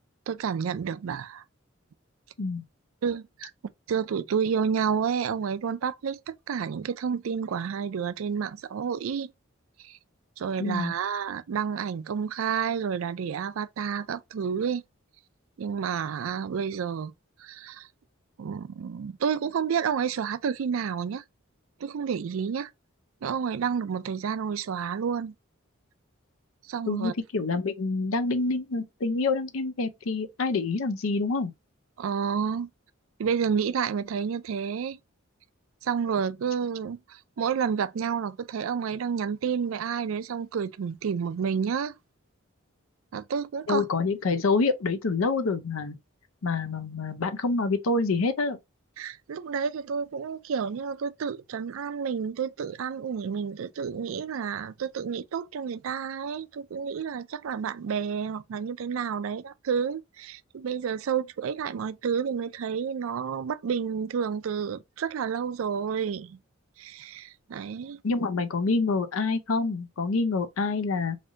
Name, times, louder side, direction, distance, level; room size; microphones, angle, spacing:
voice 1, 0.3-1.4 3.0-3.5 3.9-9.3 9.8-10.0 10.4-14.8 15.6-17.1 17.4-17.9 18.4-21.2 21.8-22.7 23.2-25.3 26.7-27.1 32.0-32.7 33.2-35.0 35.8-42.0 43.1-43.9 49.0-66.4 66.8-68.0, right 6 dB, 80° right, 0.4 m, -30 dB
voice 2, 10.6-10.9 26.9-31.5 43.7-46.0 46.4-48.6 68.0-71.2, left 3 dB, 85° left, 0.6 m, -27 dB
3.3 x 2.6 x 3.7 m
head